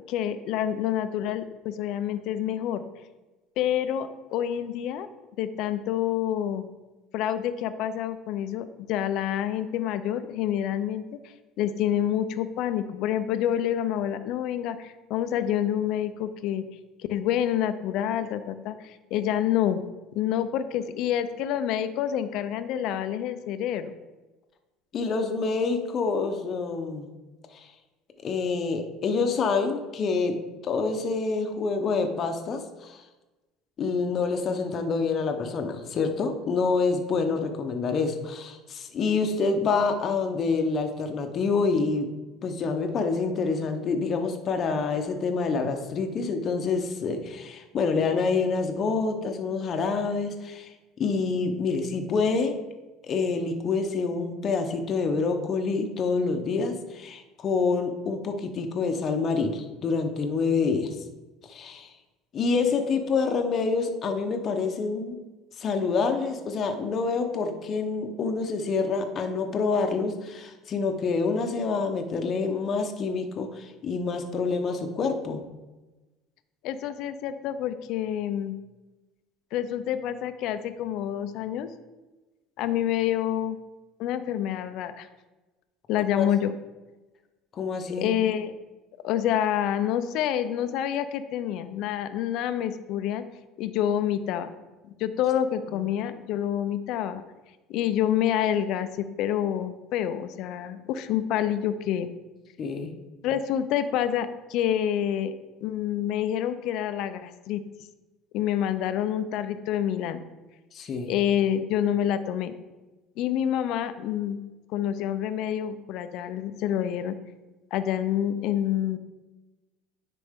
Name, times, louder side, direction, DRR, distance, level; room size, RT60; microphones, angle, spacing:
voice 1, 0.1-2.8 3.6-5.1 5.4-6.7 7.1-11.0 11.6-16.6 17.1-19.8 20.1-23.9 76.6-78.5 79.5-81.7 82.6-83.6 84.0-85.1 85.9-86.5 87.9-88.5 89.0-93.2 93.6-94.5 95.0-97.2 97.7-102.1 103.2-105.3 105.6-107.6 108.3-110.2 111.1-112.5 113.2-114.4 114.7-117.2 117.7-119.0, left 10 dB, 60° left, 11 dB, 0.5 m, -27 dB
voice 2, 24.9-27.1 27.5-27.7 28.2-33.0 33.8-42.1 42.4-50.7 51.0-52.6 53.0-60.9 61.5-61.9 62.3-65.2 65.6-75.4 86.1-86.3 87.5-88.2 102.6-102.9 110.7-111.1, left 4 dB, 35° left, 5 dB, 0.8 m, -27 dB
10.0 x 4.2 x 3.6 m, 1.1 s
cardioid pair, 125°, 0 cm